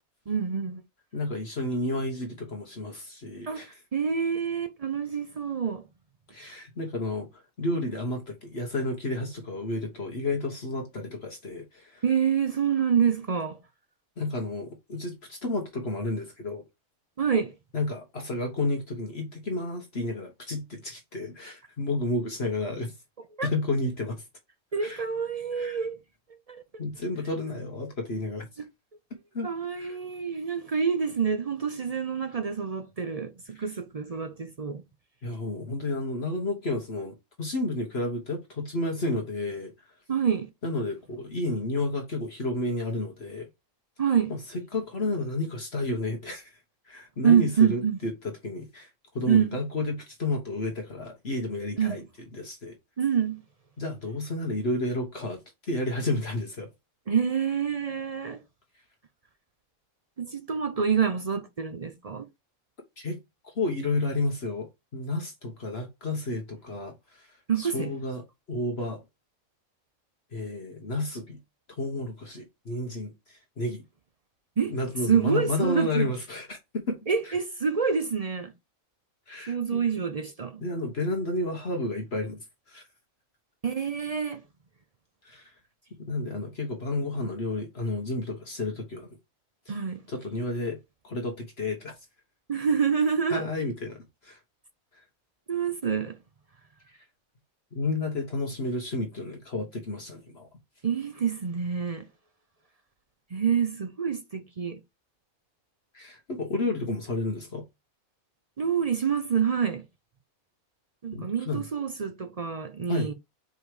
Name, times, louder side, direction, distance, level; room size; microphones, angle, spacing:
voice 1, 0.3-0.8 3.5-3.6 3.9-5.9 12.0-13.6 17.2-17.5 23.4-23.5 24.7-26.0 26.5-26.6 28.6-28.7 29.4-34.8 40.1-40.5 44.0-44.3 47.2-48.0 49.3-49.6 51.8-52.0 53.0-53.4 57.1-58.4 60.2-62.3 67.5-67.9 74.6-74.8 75.1-76.1 77.1-78.5 79.5-80.6 83.6-84.4 89.7-90.1 92.5-93.5 95.5-96.2 100.8-102.1 103.3-104.8 108.6-109.8 111.0-113.1, right 7 dB, 50° right, 0.4 m, -27 dB
voice 2, 1.1-3.8 6.3-12.0 14.2-16.6 17.7-22.9 23.4-24.2 24.8-25.0 25.6-25.8 26.8-28.5 29.3-29.5 29.8-30.0 33.5-33.7 35.2-39.7 40.6-43.5 44.7-46.5 46.9-48.9 49.1-52.0 52.3-52.8 53.8-56.7 63.0-63.2 63.4-67.3 67.6-69.0 70.3-71.4 71.8-73.8 74.7-77.0 77.2-77.3 79.3-79.8 80.6-82.4 82.7-82.8 85.2-85.5 86.0-89.1 89.7-89.8 90.1-90.8 91.0-92.0 93.3-94.4 97.7-100.5 105.9-107.6 111.1-111.7 112.9-113.1, left 2 dB, 50° left, 1.4 m, -31 dB
5.4 x 4.8 x 4.8 m
omnidirectional pair, 1.5 m